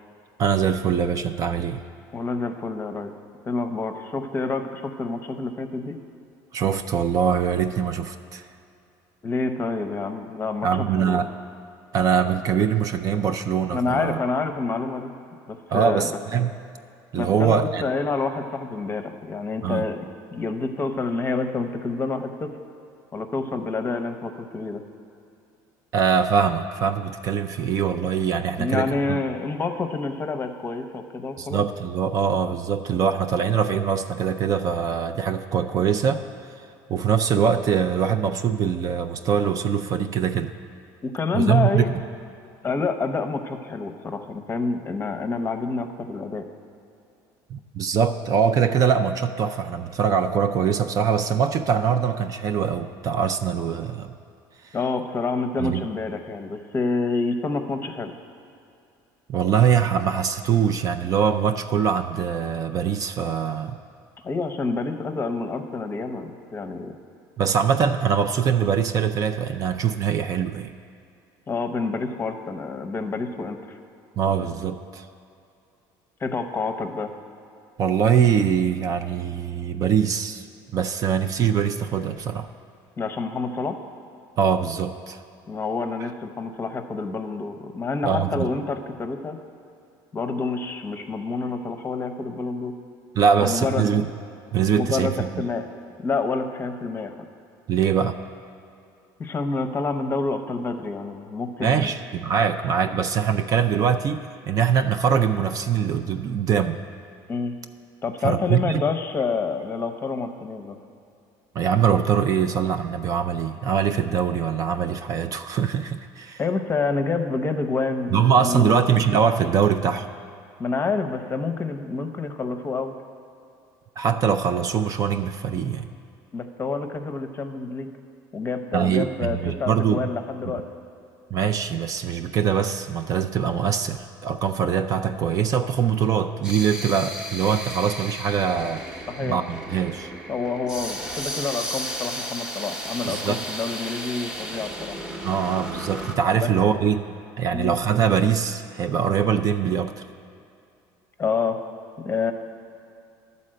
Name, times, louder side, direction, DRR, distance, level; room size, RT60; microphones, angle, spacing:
voice 1, 0.4-1.8 6.5-8.4 10.6-11.3 11.9-14.2 15.7-16.5 17.1-17.8 19.6-19.8 25.9-29.2 31.4-36.2 36.9-40.5 41.3-41.9 47.5-54.1 55.6-55.8 59.3-63.8 67.4-70.7 74.2-75.1 77.8-80.4 80.7-82.5 84.4-85.2 88.0-88.5 93.2-94.0 94.5-95.1 97.7-98.2 101.6-106.8 108.2-108.8 111.6-116.4 118.1-120.1 124.0-125.9 128.7-130.1 131.3-139.4 139.7-140.1 143.1-143.4 145.2-147.1 147.4-149.9, right 7 dB, 40° right, 7 dB, 0.4 m, -23 dB
voice 2, 2.1-3.1 3.4-6.0 9.2-11.2 13.7-15.1 15.5-16.1 17.1-20.0 20.3-22.5 23.1-24.8 28.6-31.6 41.0-41.9 42.6-46.5 54.7-58.1 64.2-67.0 71.5-73.8 76.2-77.1 83.0-83.8 85.5-89.4 90.1-92.7 93.4-93.9 94.7-95.7 96.0-97.3 99.2-101.9 107.3-107.6 108.0-110.8 116.4-118.9 120.6-122.9 126.3-127.9 128.3-130.6 139.1-139.4 140.3-144.9 146.4-146.5 147.5-147.7 151.2-151.6 152.0-152.3, left 4 dB, 25° left, 7 dB, 0.7 m, -28 dB
sound 1, 135.6-146.1, equal, 5° right, 0.9 m, -34 dB
11.0 x 4.2 x 7.6 m, 2.6 s
cardioid pair, 115°, 9 cm